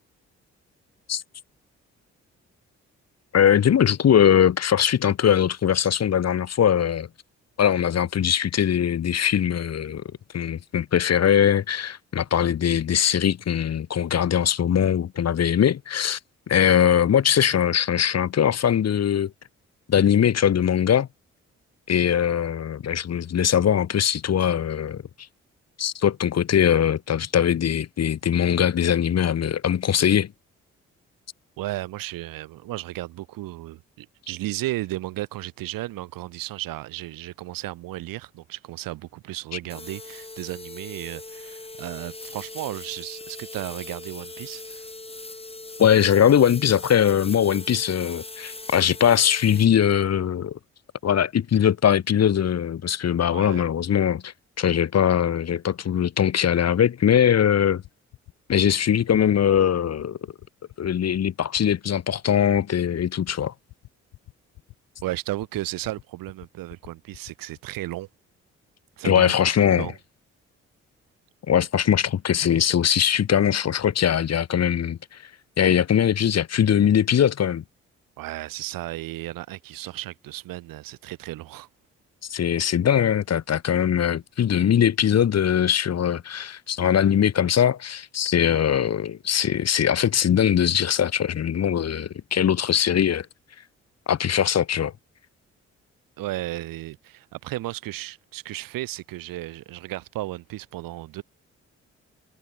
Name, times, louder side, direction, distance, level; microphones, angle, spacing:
voice 1, 3.3-7.1 7.6-10.0 10.3-16.2 16.5-19.3 19.9-21.1 21.9-25.0 25.8-30.3 45.8-50.6 51.0-57.8 58.5-60.2 60.8-63.5 69.0-69.9 71.5-75.0 75.6-77.6 82.3-93.3 94.1-94.9, left 9 dB, 50° left, 1.0 m, -21 dB
voice 2, 31.6-44.9 53.3-53.6 65.0-68.1 69.0-69.3 69.8-70.0 78.2-81.7 96.2-101.2, right 16 dB, 80° right, 3.3 m, -34 dB
sound 1, 39.7-49.7, left 2 dB, 15° left, 2.5 m, -40 dB
sound 2, 57.8-67.6, left 17 dB, 80° left, 3.2 m, -47 dB
hypercardioid pair, 45°, 34 cm